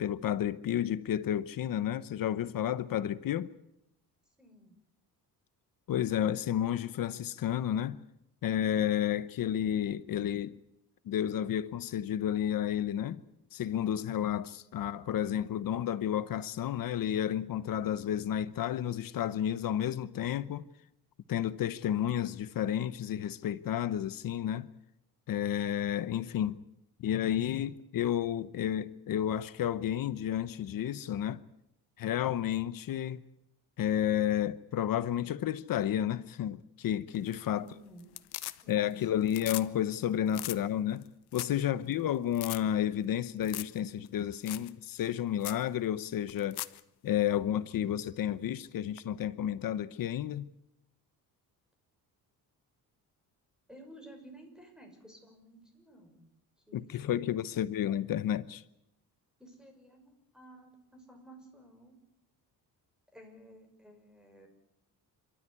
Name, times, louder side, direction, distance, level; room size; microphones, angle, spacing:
voice 1, 0.0-3.5 5.9-8.0 8.4-10.6 11.1-13.2 13.5-20.7 21.3-24.7 25.3-26.6 27.0-31.4 32.0-33.2 33.8-37.7 38.7-41.0 41.3-46.6 47.0-50.5 56.7-58.6, left 10 dB, 60° left, 0.9 m, -31 dB
voice 2, 4.4-4.8 13.3-13.4 37.5-38.1 38.5-39.4 41.7-42.0 53.7-56.3 56.7-57.9 59.4-62.0 63.1-64.5, right 1 dB, ahead, 6.2 m, -55 dB
sound 1, 37.1-37.7 38.0-38.9 39.2-39.7 39.9-40.0 40.3-40.6 41.0-41.1 41.3-41.6 41.9-42.0 42.3-42.6 43.4-43.8 44.0-44.1 44.5-44.7 45.0-45.1 45.4-45.6 46.3-46.8 49.0-49.1, left 15 dB, 85° left, 0.9 m, -39 dB
28.5 x 13.0 x 9.7 m
cardioid pair, 135°, 38 cm